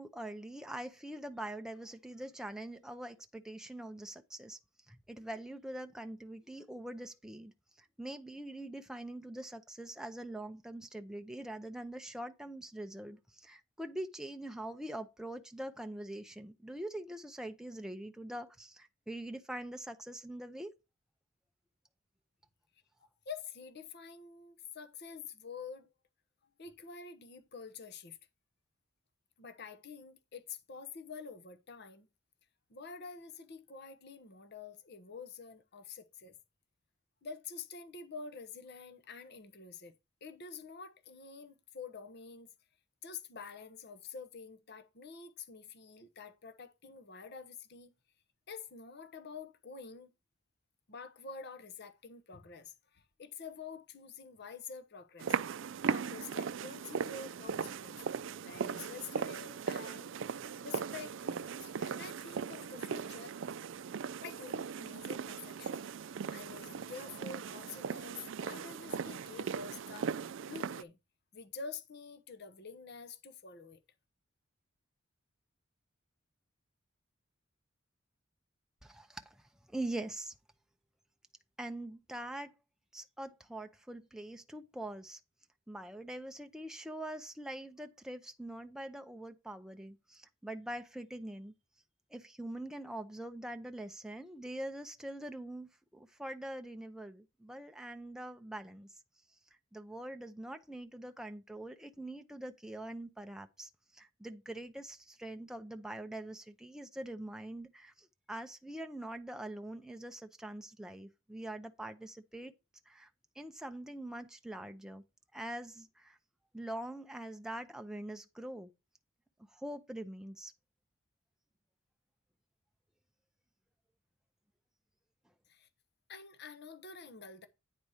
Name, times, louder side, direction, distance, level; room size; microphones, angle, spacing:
voice 1, 0.0-4.6 4.9-7.5 7.8-20.7 78.8-79.2 79.7-80.3 81.6-82.5 82.9-85.2 85.7-91.5 92.1-98.9 99.7-112.5 112.9-113.1 113.4-115.0 115.3-116.2 116.5-118.7 119.5-120.5, right 1 dB, 5° right, 0.5 m, -44 dB
voice 2, 23.3-25.9 26.6-28.2 29.4-32.1 32.7-36.3 37.2-39.9 40.2-42.5 43.0-47.9 48.5-50.1 50.9-55.4 55.8-58.0 58.4-60.1 60.6-63.4 64.2-71.0 71.3-73.8 125.5-125.7 126.1-127.5, left 5 dB, 55° left, 0.9 m, -48 dB
Gallery footsteps, 55.2-70.8, right 6 dB, 65° right, 0.4 m, -38 dB
9.3 x 4.1 x 4.9 m
head